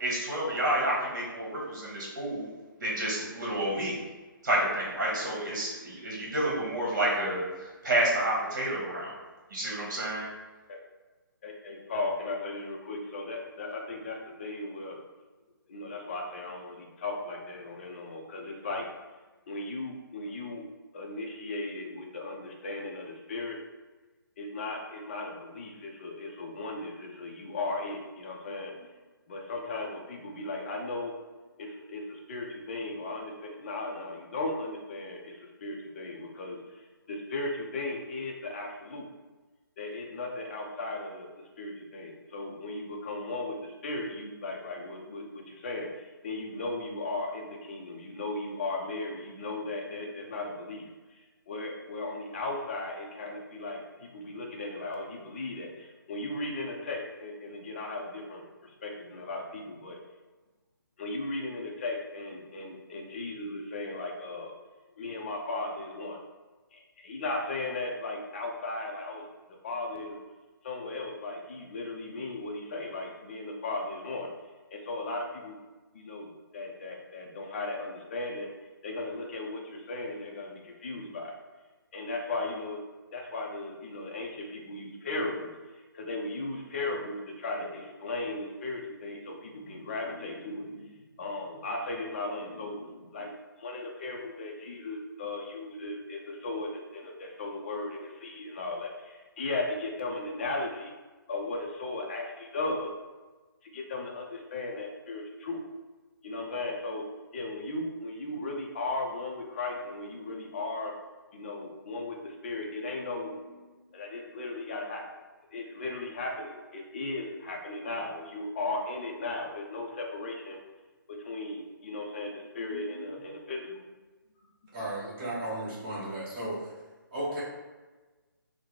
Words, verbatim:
It's twelve of y'all. Y'all can make more ripples in this pool than just little old me type of thing, right? So it's, it's you're dealing with more of like a pass the hot potato around. You see what I'm saying? Hey, hey Paul, can I say this real quick? So that, that I think that's the thing where, you know, that's why I say I don't really talk like that on there no more, because it's like when you when you initiate it with the understanding of the spirit, it's not it's not a belief, it's a it's a oneness, it's a you are it, you know what I'm saying? But sometimes when people be like, I know it's it's a spiritual thing, or I understand, no, no, you don't understand it's a spiritual thing, because the spiritual thing is the absolute. There is nothing outside of the spiritual thing. So when you become one with the spirit, you like like what, what, what you're saying, then you know you are in the kingdom, you know you are married, you know that, that that's not a belief. Where where on the outside it kind of be like people be looking at it like, oh, he believe that. When you read in the text, and, and again I have a different perspective than a lot of people, but when you read in the text and, and, and Jesus is saying like, uh, me and my Father is one. He's not saying that like outside, like, oh, the Father is somewhere else. Like he literally means what he say, like me and the Father is one. And so a lot of people, you know, that that, that don't have that understanding, they're gonna look at what you're saying and they're gonna be confused by it. And that's why, you know, that's why the you know the ancient people use parables, because they would use parables to try to explain the spiritual things so people can gravitate to it. Um, I say this not only so like one of the parables that Jesus uh, uses is the sword and the, that sow the word and the seed and all that. He had to get them an analogy of what a sword actually does to get them to understand that spiritual truth. You know what I'm saying? So yeah, when you when you really are one with Christ and when you really are, you know, one with the Spirit, it ain't no that it literally gotta happen. It's literally happening. It is happening now. You are in it now. There's no separation between, you know what I'm saying, the spirit and the, and the physical. All right, can I, I want to respond to that? So, okay.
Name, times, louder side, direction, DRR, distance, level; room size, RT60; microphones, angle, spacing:
voice 1, 0.0-2.5 2.8-4.0 4.4-9.1 9.5-10.3, right 1 dB, 50° right, -5 dB, 1.1 m, -29 dB
voice 2, 11.4-15.0 15.7-18.9 19.5-20.6 20.9-23.6 24.4-28.7 29.3-31.1 31.6-35.3 35.6-36.6 37.1-39.1 39.8-41.3 41.6-45.9 46.2-50.8 51.5-58.4 58.8-60.0 61.0-64.5 65.0-66.2 66.7-69.2 69.6-70.2 70.6-74.3 74.7-75.6 75.9-76.3 76.5-78.5 78.8-81.4 81.9-82.8 83.1-85.5 85.9-90.9 91.2-93.3 93.6-100.9 101.3-102.9 103.7-105.6 106.2-107.0 107.3-110.9 111.3-112.2 112.4-113.6 113.9-115.0 115.5-120.6 121.1-123.8, left 2 dB, 35° left, 1 dB, 0.5 m, -36 dB
voice 3, 124.7-126.7 127.1-127.4, right 1 dB, 25° right, -8 dB, 1.1 m, -34 dB
3.4 x 2.1 x 2.9 m, 1.3 s
figure-of-eight pair, 140°, 12 cm